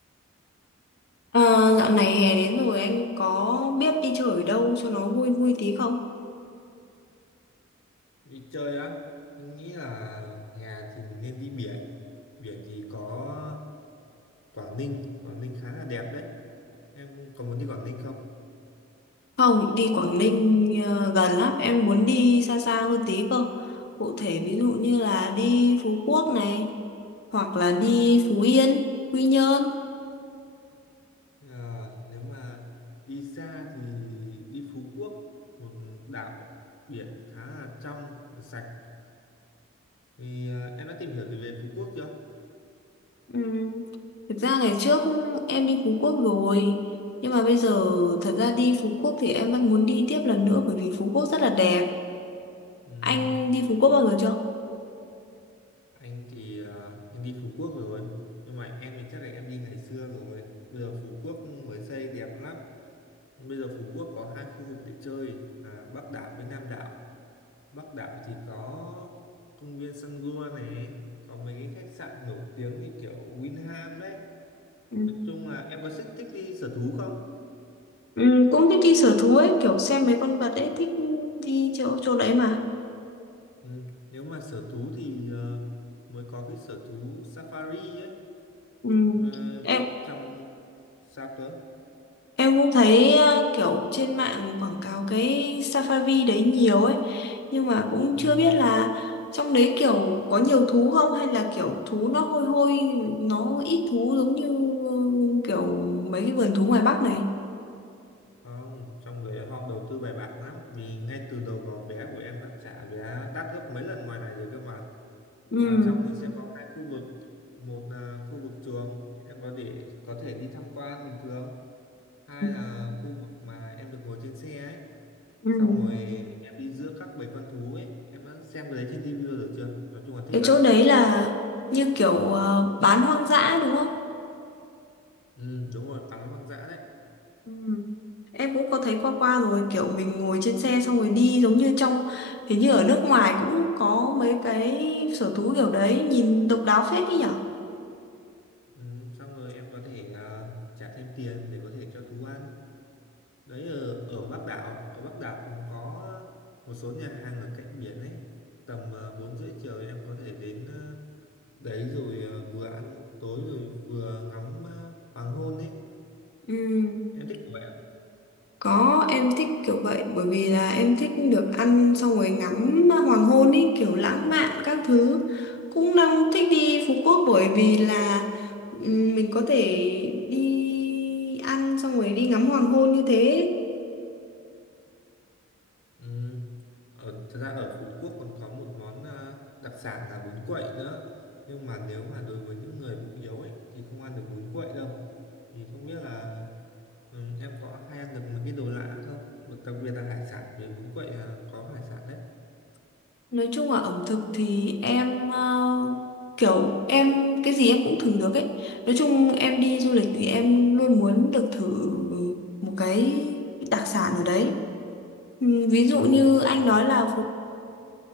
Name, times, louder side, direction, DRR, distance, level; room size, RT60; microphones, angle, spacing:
voice 1, 1.3-6.0 19.4-26.7 27.3-29.8 43.3-43.8 44.3-46.9 47.2-51.9 53.0-54.4 74.9-75.1 78.2-82.6 88.8-89.3 89.6-89.9 92.4-107.3 115.5-116.0 122.4-122.5 125.4-125.8 130.3-131.4 131.7-134.0 137.5-137.9 138.3-147.4 166.5-167.1 168.6-183.6 203.3-206.0 206.4-214.6 215.4-217.2, left 3 dB, 50° left, 8 dB, 0.6 m, -22 dB
voice 2, 8.2-9.0 9.4-11.8 12.4-13.7 14.5-16.3 16.9-18.2 31.4-32.8 33.1-35.2 35.6-36.5 36.9-38.8 40.2-42.2 52.9-53.5 56.0-62.6 63.4-67.0 67.7-69.1 69.6-71.0 71.3-74.2 75.1-77.2 83.6-85.7 86.1-88.1 89.1-90.5 91.1-91.6 98.2-98.5 108.4-114.8 115.6-117.2 117.6-121.5 122.3-124.8 125.6-130.5 135.4-136.8 148.7-152.6 153.5-156.3 156.7-158.2 158.7-161.1 161.6-165.7 167.1-167.7 186.0-186.4 187.0-191.0 191.5-195.1 195.5-196.6 197.1-202.2 216.0-216.4, left 2 dB, 75° left, 5 dB, 1.0 m, -37 dB
14.5 x 9.6 x 4.3 m, 2.6 s
head